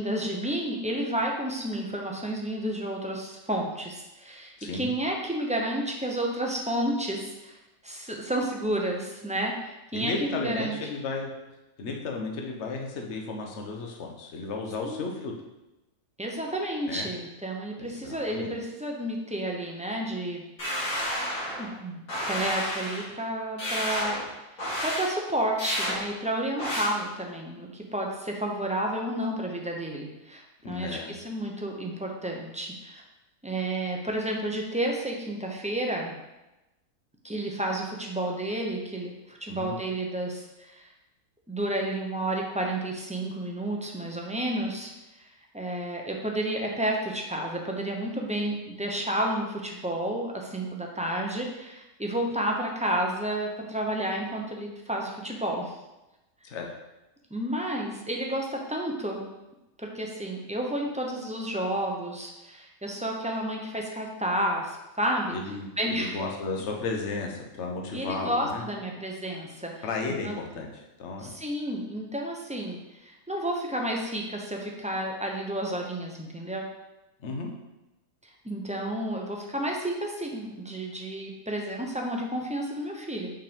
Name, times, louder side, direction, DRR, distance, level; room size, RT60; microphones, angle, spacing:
voice 1, 0.0-10.8 14.8-15.0 16.2-20.4 21.6-24.2 24.5-33.0 33.4-36.1 37.2-40.9 41.5-44.9 45.2-45.3 45.5-55.7 57.3-59.3 59.8-65.4 65.8-66.2 67.9-69.8 70.2-70.3 71.2-76.7 78.2-83.3, right 1 dB, 5° right, 0 dB, 0.6 m, -31 dB
voice 2, 4.6-4.9 9.9-11.3 11.8-15.3 16.9-17.1 17.8-18.5 30.6-31.1 39.5-39.8 56.4-56.7 65.3-68.6 69.8-70.7 71.0-71.3 77.2-77.5, left 3 dB, 50° left, 1 dB, 1.2 m, -34 dB
sound 1, 20.6-21.7 22.1-23.0 23.6-24.2 24.6-25.1 25.6-26.0 26.6-26.8, equal, 70° left, 3.0 m, -30 dB
5.5 x 5.1 x 5.3 m, 0.99 s
omnidirectional pair, 1.6 m